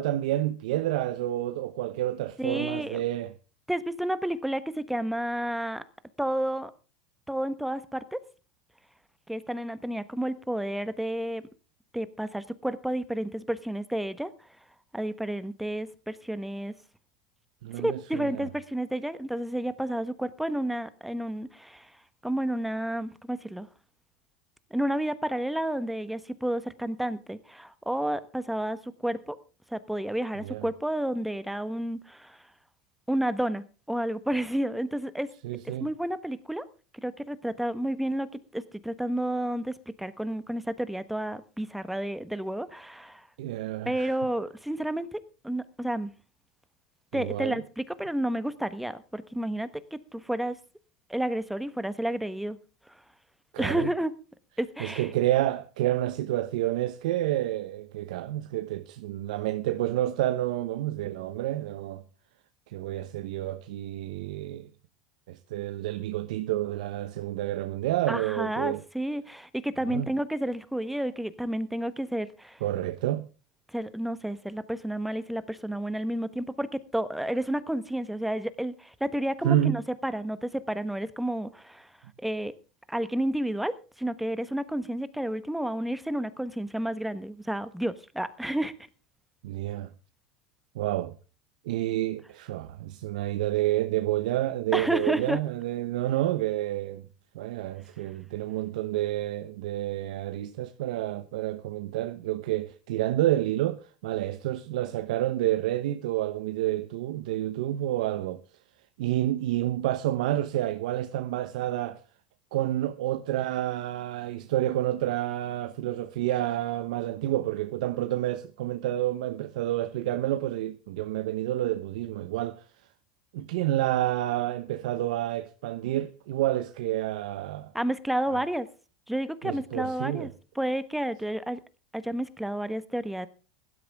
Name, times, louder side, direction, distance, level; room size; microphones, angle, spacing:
voice 1, 0.0-3.3 17.6-18.5 30.4-30.7 35.4-35.9 43.4-44.2 47.1-47.6 53.5-53.9 54.8-62.0 62.7-64.7 65.3-68.8 69.9-70.1 72.6-73.2 79.4-79.8 89.4-89.9 90.7-91.1 91.6-97.0 97.3-108.4 109.0-112.0 112.5-122.6 123.3-127.7 128.3-128.4 129.4-130.3, right 14 dB, 80° right, 0.9 m, -29 dB
voice 2, 2.4-3.0 3.7-5.8 6.2-6.7 7.3-8.2 9.3-11.4 11.9-14.3 14.9-16.7 17.8-21.9 22.2-23.7 24.7-29.4 29.7-32.4 33.1-35.3 35.6-36.6 37.0-38.3 38.5-43.3 43.9-45.2 45.4-46.1 47.1-50.5 51.1-52.6 53.6-54.1 54.6-55.1 68.1-72.6 73.7-81.9 82.2-82.5 82.9-88.7 94.7-95.4 127.7-128.7 129.1-130.3 130.5-131.6 131.9-133.3, right 1 dB, 5° right, 1.2 m, -31 dB
16.0 x 12.0 x 3.5 m
supercardioid pair, 120°, 4 cm